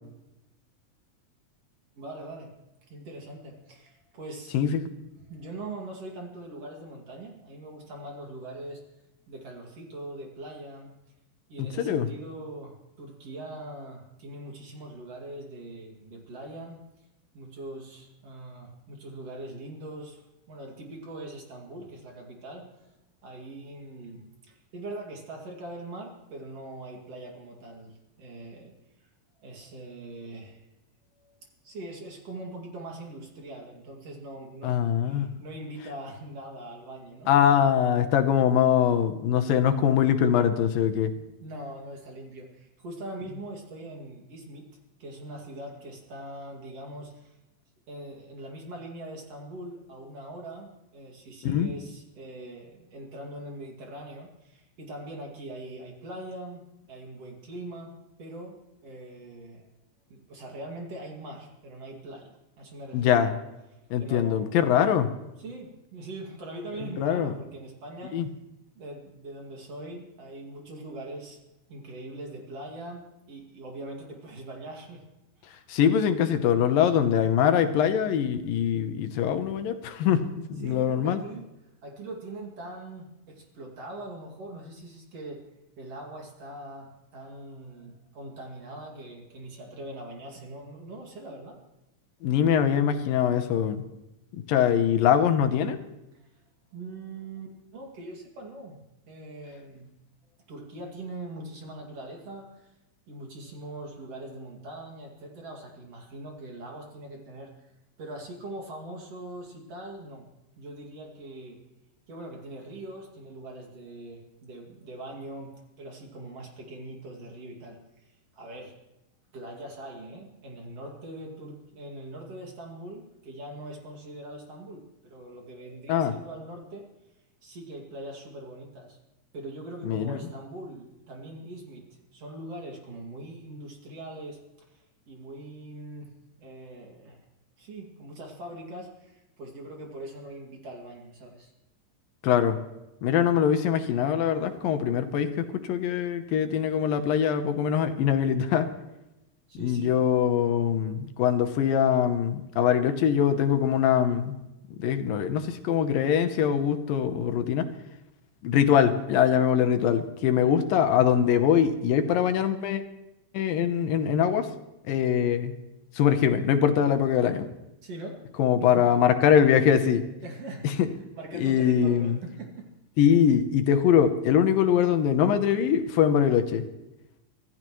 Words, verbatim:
Vale, vale, qué interesante. Pues Significa. yo no, no soy tanto de lugares de montaña, a mí me gustan más los lugares de calorcito, de playa, y en ¿En ese serio? sentido Turquía tiene muchísimos lugares de, de playa, muchos, ah, muchos lugares lindos. Bueno, el típico es Estambul, que es la capital. Ahí mm, es verdad que está cerca del mar, pero no hay playa como tal. Eh, es, eh, Sí, es, es como un poquito más industrial, entonces no, no, Ah. no invita nada al baño, ¿no? Ah, está como más, no sé, no es como muy limpio el mar, entonces, ¿o No, no está limpio. Justo ahora mismo estoy en Izmit, que es una ciudad que está, digamos, eh, en la misma línea de Estambul, a una hora, eh, si qué? sigues eh, entrando en el Mediterráneo. Y también aquí hay, hay playa, hay un buen clima, pero, eh, o sea, realmente hay mar, pero no hay playa. A eso me refiero. Ya, Que entiendo. Qué no... raro, Sí, sí, para mí también qué es muy raro, raro. porque en España, Sí. de, de donde soy, hay muchos lugares increíbles de playa y, y obviamente te puedes bañar. Sí, pues en casi todos los lados donde hay mar hay playa y, y, y se va uno a bañar. Lo Sí, normal. aquí, aquí lo tienen tan explotado a lo mejor, no sé si es que el agua está tan contaminada que, que ni se atreven a bañarse, no, no, no lo sé, la verdad. Ni me había imaginado eso. O sea, ¿y lagos no tiene? Mm, no, que yo sepa, no. Eh, Turquía tiene muchísima naturaleza y muchísimos lugares de montaña, etcétera. O sea que imagino que lagos tiene que tener, pero así como famosos y tal, no. Yo diría que, que bueno, que tiene ríos, tiene lugares de, de- de baño, pero así como más pequeñitos de río y tal. A ver, playas hay, ¿eh? En el norte de Tur- en el norte de Estambul, que ya no es considerado Estambul, pero lo que vendría siendo Ah, al norte, sí que hay playas súper bonitas. Pero yo creo que como mira. Estambul, también Izmit, son lugares como muy industriales y muy, eh, sí, con muchas fábricas, pues yo creo que por eso no invita al baño, ¿sabes? Claro. Mira, no me lo hubiese imaginado, la verdad, como primer país que escucho que, que tiene como la playa poco menos inhabilitada. Sí, sí. Yo, cuando fui a, a Bariloche, yo tengo como una, de- no, no sé si como creencia o gusto o rutina, ritual, ya llamémosle ritual, que me gusta a donde voy y hay para bañarme en, en- en aguas, eh, sumergirme, no importa la época del año. Sí, ¿no? Es como para marcar el viaje así. Marca tu territorio. Y, y, y te juro, el único lugar donde no me atreví fue en Bariloche.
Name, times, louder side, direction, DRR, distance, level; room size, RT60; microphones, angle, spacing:
voice 1, 1.9-2.5 2.9-4.6 4.8-5.0 5.3-8.8 9.3-10.9 11.5-16.8 17.3-20.2 20.5-22.7 23.2-28.7 29.0-29.1 29.4-30.6 31.2-31.3 31.6-37.3 41.2-44.7 45.0-47.3 47.9-57.9 58.2-59.7 60.1-63.1 63.7-64.9 65.4-68.3 68.7-71.4 71.7-75.0 75.4-75.7 80.6-81.5 81.8-85.5 85.8-91.6 96.1-96.3 96.7-98.8 99.1-99.9 100.5-102.7 103.1-107.7 108.0-110.3 110.6-111.6 112.1-118.7 119.3-126.9 127.4-129.0 129.3-131.9 132.1-136.1 136.4-137.2 137.6-141.5 149.5-150.0 160.3-160.5 167.8-168.2 168.6-168.8 170.2-170.7 171.1-172.7, right 1 dB, 50° right, 0 dB, 3.1 m, -42 dB
voice 2, 4.5-4.8 11.6-12.1 34.6-35.3 37.3-41.1 51.4-51.7 62.9-63.3 63.9-65.1 67.0-67.3 68.1-68.3 75.7-81.2 92.2-93.8 94.3-95.8 125.9-126.1 129.8-130.2 142.2-142.6 143.0-148.7 149.6-154.4 154.8-157.7 158.4-162.8 163.3-164.5 164.9-165.5 166.0-167.5 168.4-170.0 170.6-170.9 171.3-172.2 173.0-176.6, left 9 dB, 80° left, 8 dB, 2.7 m, -23 dB
25.0 x 15.0 x 3.1 m, 0.94 s
omnidirectional pair, 4.0 m